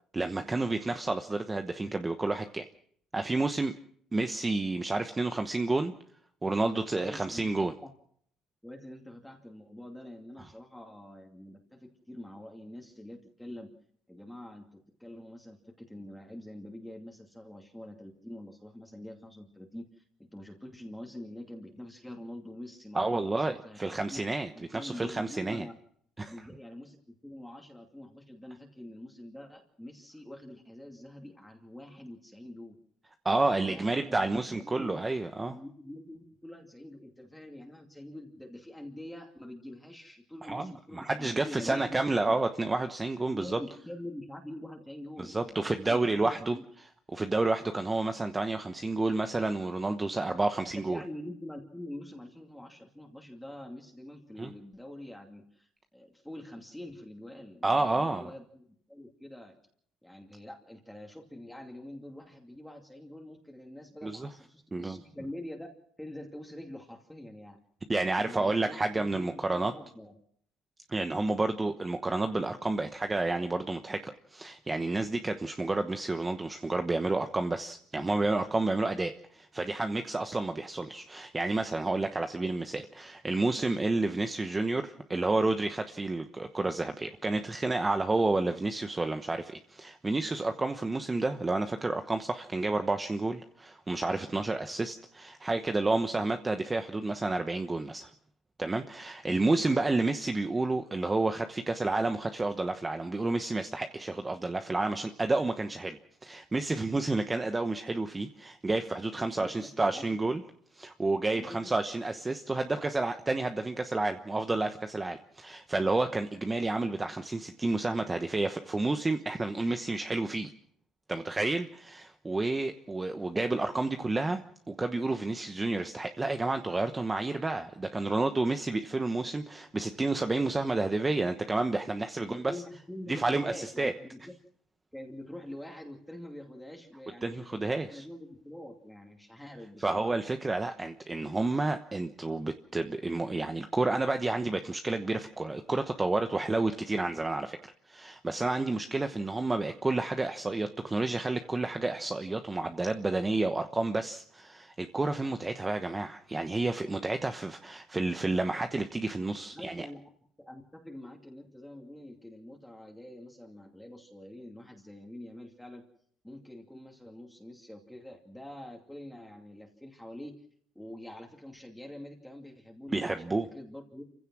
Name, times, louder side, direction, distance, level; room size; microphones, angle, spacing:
voice 1, 0.1-2.6 3.1-3.7 4.1-5.9 6.4-7.7 22.9-25.6 26.2-26.3 33.2-35.6 40.5-43.6 45.2-46.5 47.1-51.0 54.4-54.5 57.6-58.2 64.0-64.1 64.7-65.0 67.9-69.7 70.9-98.1 98.6-110.4 110.7-120.5 121.1-124.4 124.7-132.5 133.1-133.9 137.2-138.0 139.8-147.6 147.9-159.9 172.9-173.5, right 2 dB, 15° right, 1.1 m, -30 dB
voice 2, 6.7-7.9 8.6-13.7 14.1-20.0 20.3-23.8 24.1-24.2 24.5-25.7 26.3-32.8 33.6-34.3 34.5-35.0 35.4-42.4 43.3-46.7 50.6-59.6 60.0-65.7 66.0-67.6 68.2-70.1 71.6-71.7 99.6-99.8 109.3-109.5 109.8-110.2 111.3-111.6 132.3-134.3 134.9-140.1 159.5-160.0 160.4-165.8 166.2-170.4 170.7-174.0, left 1 dB, 5° left, 2.6 m, -45 dB
27.5 x 16.0 x 6.2 m
cardioid pair, 115°, 0 cm